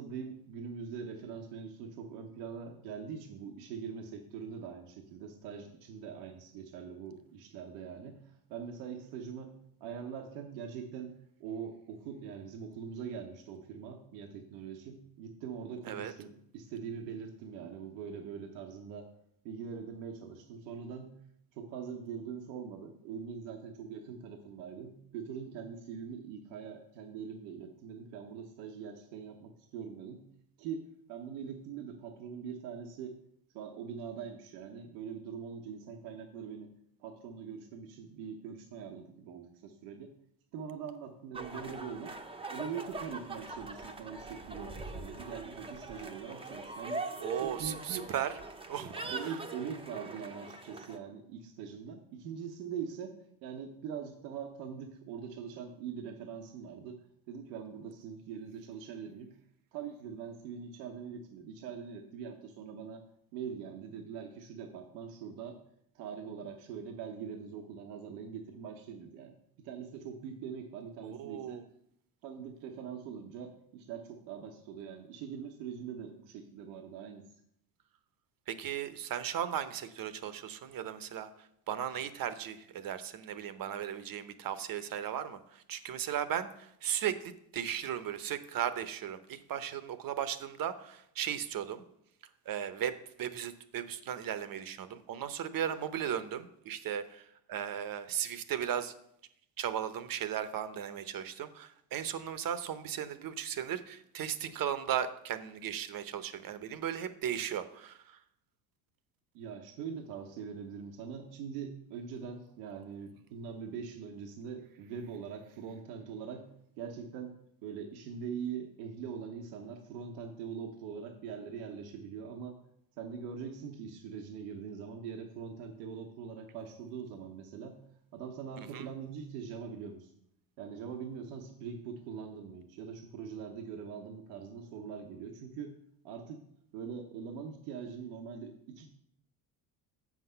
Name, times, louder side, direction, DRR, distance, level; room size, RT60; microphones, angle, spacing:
voice 1, 0.0-9.5 9.8-19.1 19.4-21.1 21.5-30.2 30.6-30.8 31.1-33.2 33.5-36.7 37.0-40.1 40.5-42.1 42.5-47.0 47.3-48.0 49.1-53.1 53.4-57.0 57.3-59.3 59.7-63.0 63.3-65.6 65.9-71.6 72.2-77.2 109.3-116.5 116.8-117.4 117.6-122.6 123.0-127.8 128.1-130.1 130.6-135.8 136.0-136.4 136.7-138.9, right 7 dB, 90° right, 3 dB, 1.0 m, -43 dB
sound 1, 41.3-51.0, right 3 dB, 10° right, 0.7 m, -42 dB
voice 2, 47.2-48.3 48.7-49.3 71.0-71.6 78.5-81.3 81.7-91.8 92.5-92.9 93.2-98.9 99.6-108.2 128.7-128.9, right 9 dB, 45° right, 11 dB, 0.8 m, -36 dB
7.1 x 6.0 x 5.6 m, 0.73 s
supercardioid pair, 95°, 47 cm